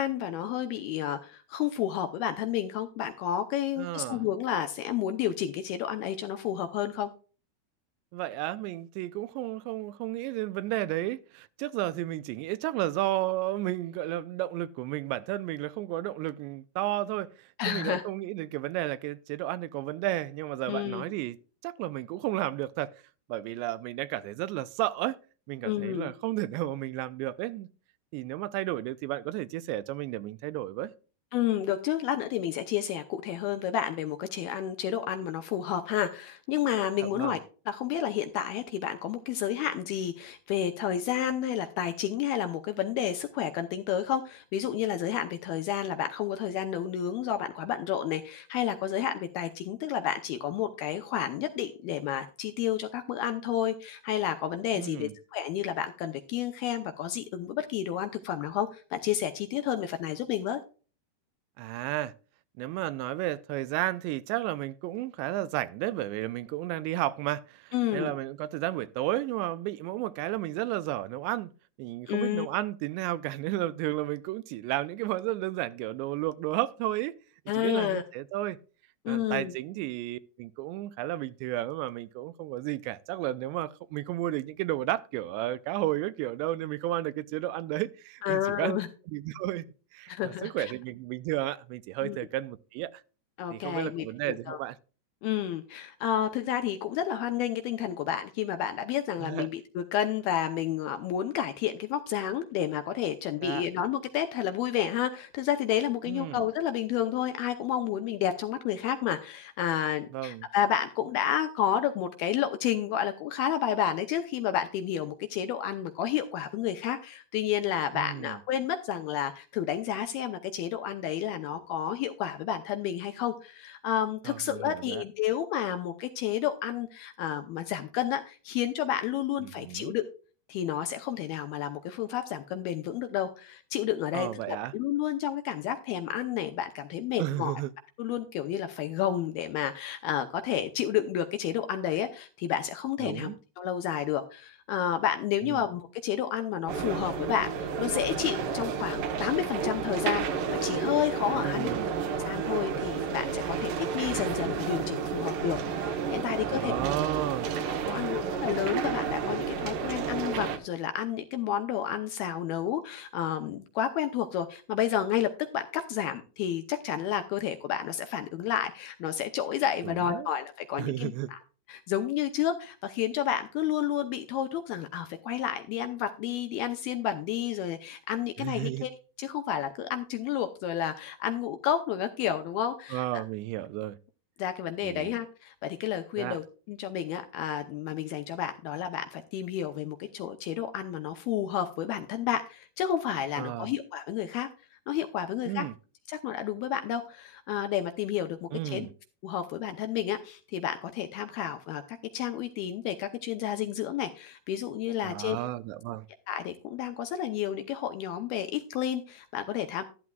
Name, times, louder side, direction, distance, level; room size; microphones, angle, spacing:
voice 1, 0.0-7.1 17.6-18.0 20.7-21.1 25.6-26.1 31.3-37.4 37.7-60.6 67.7-68.1 72.1-72.5 77.5-78.0 79.1-79.5 88.2-88.9 90.1-90.7 92.0-92.2 93.4-94.6 95.2-130.1 130.5-137.6 138.0-151.7 152.2-156.8 157.9-171.4 171.7-178.9 179.2-183.2 184.4-194.5 194.9-195.7 196.1-198.9 199.2-205.4 206.3-209.8, left 11 dB, 80° left, 2.3 m, -31 dB
voice 2, 3.8-4.2 8.1-21.4 21.6-23.0 23.3-25.2 25.5-27.7 28.1-30.9 37.0-37.4 54.7-55.1 61.6-62.1 62.6-71.5 71.8-77.1 77.5-78.6 79.1-88.8 89.1-89.7 89.9-93.0 93.5-94.8 99.2-99.5 103.4-103.7 106.0-106.4 110.1-110.5 117.9-118.4 124.3-125.0 129.4-129.9 134.1-134.7 137.2-137.7 143.0-143.4 145.5-145.6 151.3-151.9 156.4-157.5 157.8-158.1 169.8-170.3 170.8-171.3 178.4-178.9 182.9-184.0 184.8-185.1 186.2-186.4 193.4-193.7 195.5-195.7 198.5-198.9 205.0-206.1, right 15 dB, 85° right, 2.7 m, -33 dB
sound 1, 146.7-160.6, right 6 dB, 65° right, 2.2 m, -31 dB
12.5 x 12.0 x 2.3 m
omnidirectional pair, 5.1 m